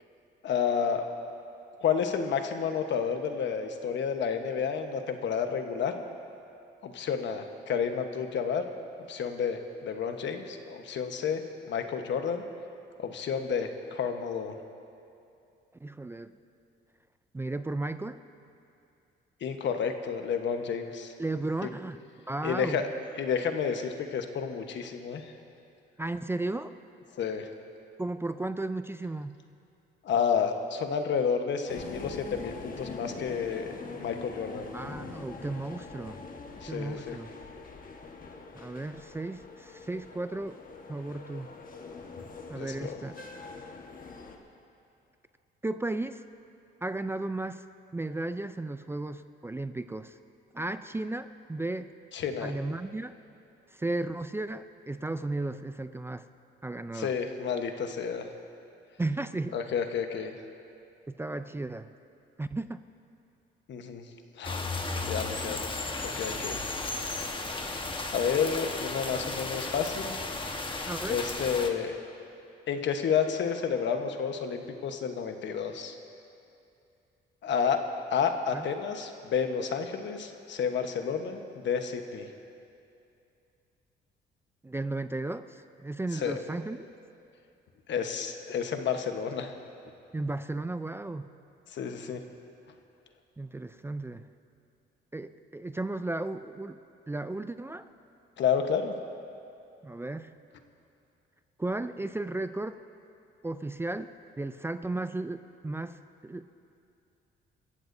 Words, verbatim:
Ah, ¿cuál es el máximo anotador de la historia de la N B A en la temporada regular? Opción A, Kareem Abdul-Jabbar. Opción B, LeBron James. Opción C, Michael Jordan. Opción D, Karl Malone. Híjole, ¿me iré por Michael? Incorrecto, LeBron James. LeBron. Y, y, deja, y déjame decirte que es por muchísimo, ¿eh? ¿Ah, en serio? Sí. ¿Cómo por cuánto es muchísimo? Ah, son alrededor de seis mil o siete mil puntos más que Michael Jordan. Ah, oh, qué monstruo. Qué sí, monstruo. Sí. A ver, seis, cuatro, por favor tú. A ver Eso. esta. ¿Qué país ha ganado más medallas en los Juegos Olímpicos? A, China. B, China. Alemania. C, Rusia. Estados Unidos es el que más ha ganado. Sí, maldita sea. Sí. Ok, ok, ok. Estaba chida. uh-huh. Ya, ya. Ok, ok. A ver, una más o menos fácil. A ver. Este... ¿En qué ciudad se celebraron los Juegos Olímpicos del noventa y dos? A, A, Atenas. B, Los Ángeles. C, Barcelona. D, Sydney. ¿Del noventa y dos? ¿Es en sí. Los Ángeles? Es, es en Barcelona. ¿En Barcelona? ¡Wow! Sí, sí, sí. Interesante. Eh, ¿Echamos la, u, la última? Claro, claro. A ver. ¿Cuál es el récord oficial del salto más, más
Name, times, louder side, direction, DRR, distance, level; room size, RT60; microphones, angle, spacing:
voice 1, 0.4-1.0 1.8-6.0 6.8-8.6 9.1-11.4 11.7-12.4 13.0-14.6 19.4-21.1 21.6-21.7 22.4-22.9 23.2-25.3 27.2-27.5 30.0-33.7 34.0-34.7 36.6-37.2 42.6-43.0 52.1-52.5 56.9-58.3 59.5-60.3 63.7-64.1 64.4-64.7 65.1-65.8 66.2-66.6 68.1-70.2 71.1-71.9 72.7-76.0 77.4-77.8 78.1-82.3 86.2-86.4 87.9-89.5 91.7-92.2 98.4-98.9, left 6 dB, 65° left, 6 dB, 1.2 m, -30 dB
voice 2, 15.8-16.3 17.3-18.2 21.2-22.0 22.3-22.8 26.0-26.8 28.0-29.4 34.5-36.2 36.7-37.3 38.5-40.6 40.9-41.5 42.5-43.2 45.6-46.2 46.8-47.6 47.9-50.2 50.5-51.9 52.4-53.1 53.7-56.3 56.6-57.1 59.0-59.8 61.1-61.9 62.4-62.8 70.9-71.2 78.5-78.7 84.6-86.9 90.1-91.3 93.4-94.3 95.1-96.8 97.1-97.9 99.8-100.3 101.6-102.8 103.4-106.6, right 2 dB, 10° right, 11 dB, 0.4 m, -34 dB
sound 1, 31.7-44.4, left 4 dB, 45° left, 1.4 m, -44 dB
sound 2, 64.4-71.7, left 3 dB, 25° left, 1.2 m, -34 dB
26.0 x 14.5 x 2.7 m, 2.6 s
cardioid pair, 90°, 20 cm